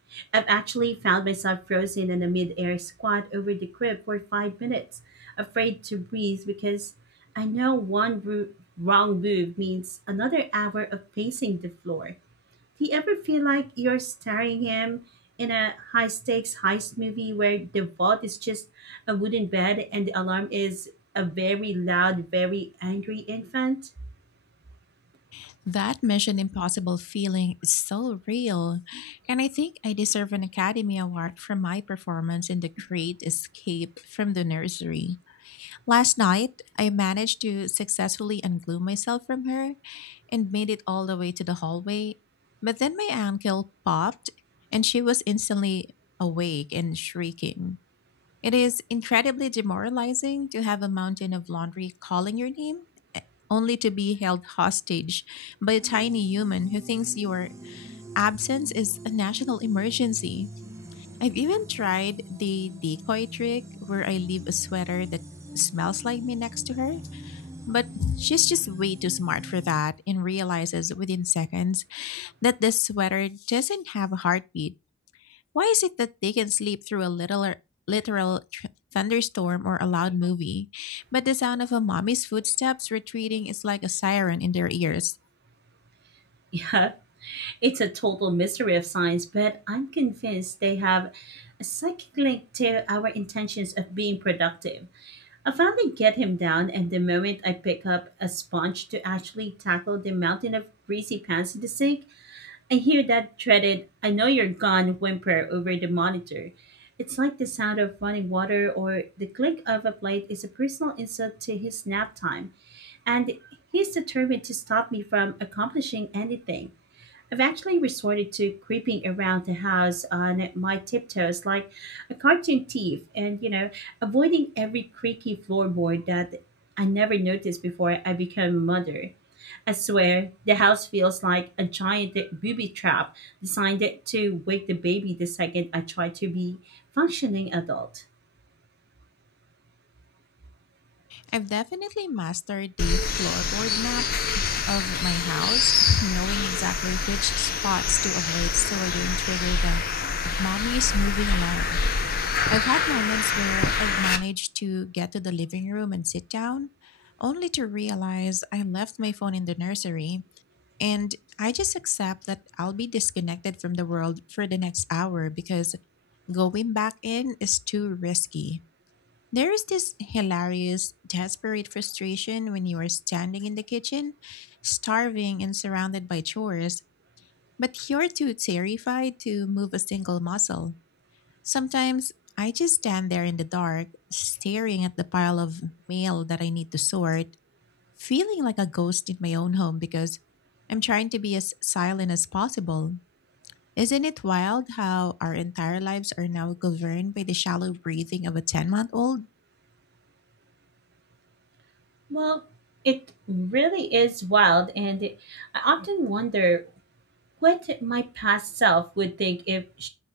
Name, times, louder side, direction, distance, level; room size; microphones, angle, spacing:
voice 1, 0.1-4.8 5.2-6.9 7.3-8.5 8.8-12.1 12.8-15.0 15.4-20.8 21.1-23.8 86.5-86.9 87.2-95.2 95.4-100.6 100.9-102.0 102.3-106.5 107.1-112.5 112.7-113.3 113.7-116.7 117.3-126.3 126.8-129.1 129.4-136.6 137.0-137.9 202.1-202.4 202.8-203.0 203.3-206.7 207.4-209.9, right 3 dB, 50° right, 1.2 m, -25 dB
voice 2, 25.3-35.2 35.4-36.5 36.8-42.1 42.6-44.1 44.7-45.9 46.2-47.8 48.4-52.8 53.5-60.5 61.2-65.2 65.5-67.4 67.7-74.7 75.5-77.5 77.9-78.7 78.9-85.1 141.1-144.1 144.3-151.8 152.5-156.7 157.2-160.2 160.8-165.8 166.3-168.6 169.3-176.8 177.6-180.7 181.5-182.1 182.4-187.3 188.0-190.2 190.7-193.0 193.8-199.3, left 8 dB, 85° left, 0.4 m, -27 dB
sound 1, 55.8-69.8, right 1 dB, 15° right, 0.8 m, -42 dB
sound 2, 142.8-154.2, left 5 dB, 45° left, 0.9 m, -25 dB
5.7 x 5.0 x 5.7 m
head